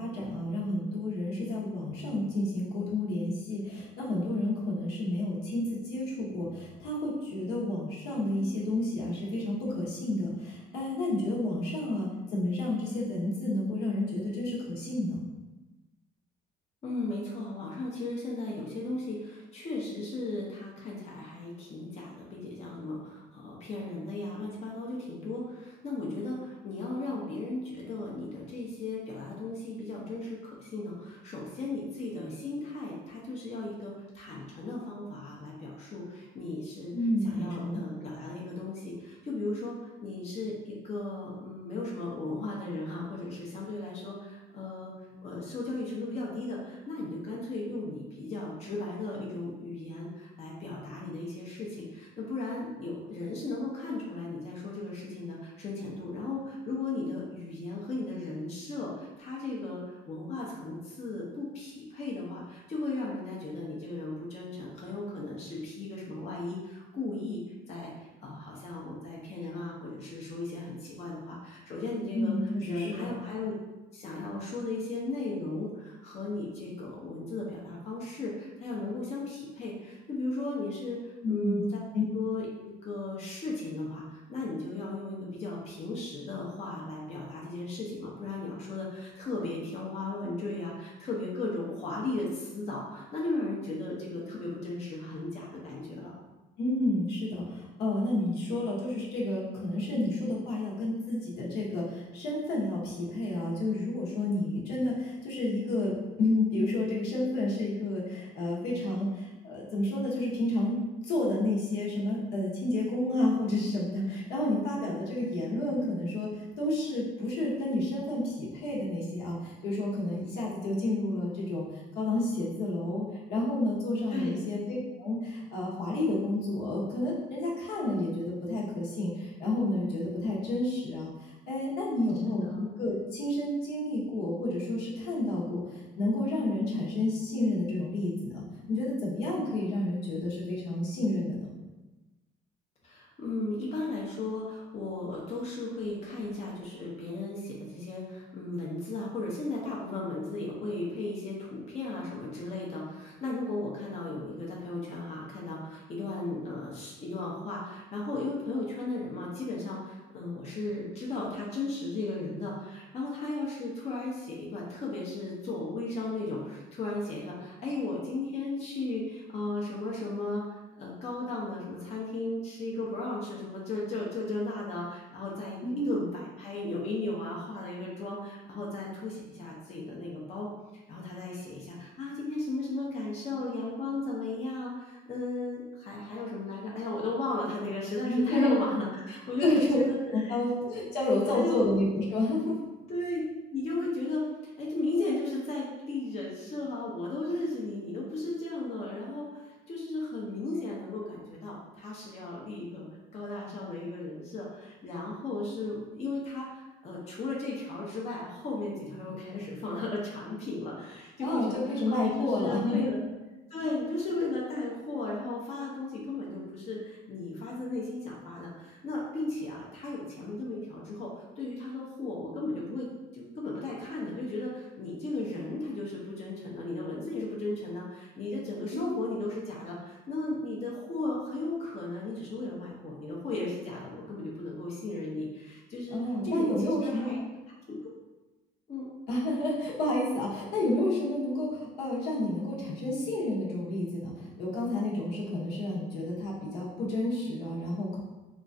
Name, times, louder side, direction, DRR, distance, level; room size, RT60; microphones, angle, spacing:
voice 1, 0.0-15.2 36.9-37.8 72.1-73.1 81.2-81.6 81.9-82.0 96.6-116.3 116.6-121.6 121.9-123.0 123.3-124.6 125.0-135.6 136.0-141.5 175.6-175.9 188.0-188.5 189.4-189.8 190.0-192.6 211.2-212.9 235.9-237.1 239.1-248.0, left 1 dB, 80° left, -5 dB, 0.9 m, -30 dB
voice 2, 16.8-36.9 37.2-44.9 45.2-67.4 67.7-72.3 72.6-73.5 73.9-81.7 82.1-96.1 124.1-124.5 132.4-132.6 142.8-180.5 180.9-190.4 191.2-191.7 192.9-193.2 193.5-202.9 203.1-213.0 213.5-222.9 223.1-237.2 237.7-237.8 238.7-238.9, left 2 dB, 40° left, -3 dB, 0.6 m, -36 dB
3.0 x 2.3 x 2.6 m, 1.1 s
cardioid pair, 110°, 17 cm